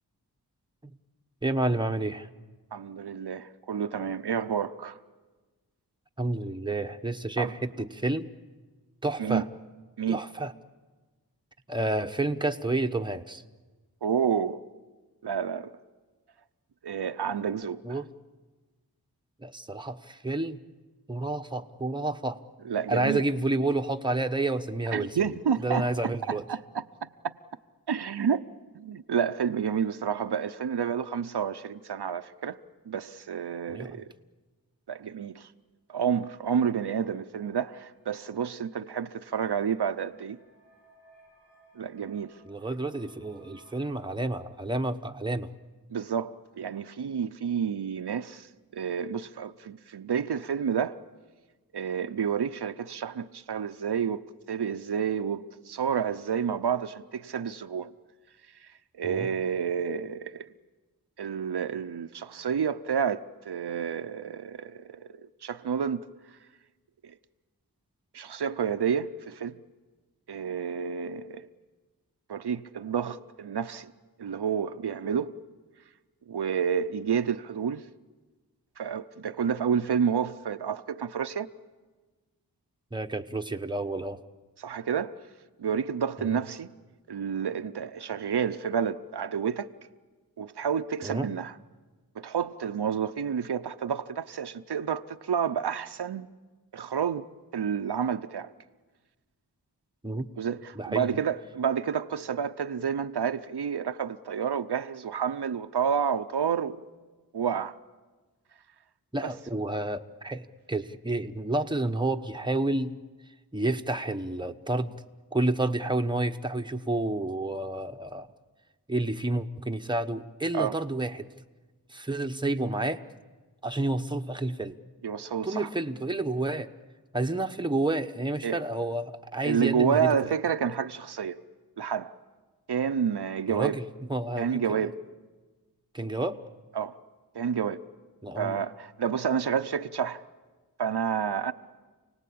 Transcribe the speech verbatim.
ايه يا معلم عامل ايه؟ الحمد لله، كله تمام. ايه اخبارك؟ الحمد لله، لسه شايف عم- حتة فيلم مين؟ تحفة. مين؟ تحفة. آه فيلم كاستاوي لتوم هانكس. اوه. لا لا لا. إيه، عندك ذوق. بص، لا الصراحة فيلم خرافة خرافة. لا، انا عايز جميل. اجيب فولي بول واحط عليها ايديا واسميها ويلسون، ده اللي انا عايز اعمله دلوقتي. لا، فيلم جميل بصراحة. بقى الفيلم ده بقاله خمسة وعشرين سنة على فكرة، بس آه، يلا. لا، جميل. عمر عمر بني آدم الفيلم ده. بس بص، انت بتحب تتفرج عليه بعد قد ايه؟ لا، جميل. لغاية دلوقتي الف- الفيلم علامة علامة علامة. بالظبط، يعني في في ناس، آه، بص، في في- في بداية الفيلم ده آه، بيوريك شركات الشحن بتشتغل ازاي وبتتسابق ازاي وبتتصارع ازاي مع بعض عشان تكسب الزبون. مم. آه، ال- الشخصية بتاعت آه، تشاك نولاند شخصية قيادية في الفيلم. آه، بيوريك الضغط النفسي اللي هو بيعمله وإيجاد الحلول. ف- ده كل ده في أول فيلم، وهو في أعتقد كان في روسيا. ده كان في روسيا في الاول اه. صح كده. بيوريك الضغط مم. النفسي اللي انت شغال في بلد عدوتك وبتحاول تكسب مم. منها. بتحط الموظفين اللي فيها تحت ضغط نفسي عشان تقدر تطلع بأحسن إخراج في العمل بتاعك. مم. وزي ده وبعد حقيقي. كده بعد كده القصة بقى ابتدت زي ما انت عارف، ايه، ركب الطيارة وجهز وحمل وطلع وطار ووقع. لا بس. و ح- الف- إيه، لقطة إن هو بيحاول يفتح الطرد، كل طرد يحاول إن هو يفتحه يشوفه. آه، إيه اللي فيه ممكن يساعده إلا اه، طرد واحد فضل سايبه معاه عشان يوصله في آخر الفيلم. يوصلوا طول صح. الفيلم طب إيه اللي جواه؟ عايزين نعرف إيه اللي جواه، هي مش إيه، فارقة، هو عايز اللي يقدم جواه مهنته على في فكرة الآخر. كان حاجة شخصية لحد، كان يا جواب. راجل ما هو كان أكيد جواب. كان. كان جواب؟ اه، كان جواب. لا ف- أول مرة. ده بص، انا شغال في شركه شحن. فانا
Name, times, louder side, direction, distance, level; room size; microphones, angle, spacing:
voice 1, 1.4-2.3 6.2-8.3 9.0-9.5 10.1-10.5 11.7-13.4 17.8-18.1 19.4-20.6 21.1-22.4 22.9-25.2 25.6-26.4 33.7-34.0 42.4-45.5 59.0-59.3 82.9-84.2 86.2-86.4 91.0-91.3 100.0-100.3 100.7-101.2 109.1-113.0 113.5-115.0 115.3-118.3 118.9-121.3 121.9-123.0 123.6-124.8 125.4-126.7 127.1-130.3 133.5-134.8 135.9-136.4 138.2-138.6, right 2 dB, 10° right, 1.0 m, -30 dB
voice 2, 2.7-5.0 7.4-7.5 9.2-9.4 10.0-10.2 14.0-14.6 15.2-15.7 16.8-18.0 22.6-23.2 24.9-27.4 27.9-28.5 28.7-32.6 32.9-34.1 34.9-35.5 35.9-40.4 41.7-42.4 45.9-48.5 48.7-51.0 51.7-57.9 58.6-58.7 59.0-60.5 61.2-66.0 67.0-67.1 68.1-69.6 70.3-71.5 72.3-73.9 74.2-75.3 76.3-77.9 78.8-81.5 84.6-85.1 85.6-86.7 87.1-89.7 90.4-91.5 92.2-96.3 96.7-97.3 97.5-98.5 100.4-106.8 107.3-107.8 109.2-109.3 120.5-120.7 125.0-125.7 128.4-128.6 129.4-131.4 131.8-132.1 132.7-133.8 134.4-134.9 136.8-137.0 137.3-137.8 138.4-140.2 140.8-141.5, right 7 dB, 90° right, 0.7 m, -29 dB
sound 1, 37.3-43.9, right 2 dB, 80° left, 7.5 m, -61 dB
28.5 x 19.0 x 8.6 m
wide cardioid pair, 60°, 39 cm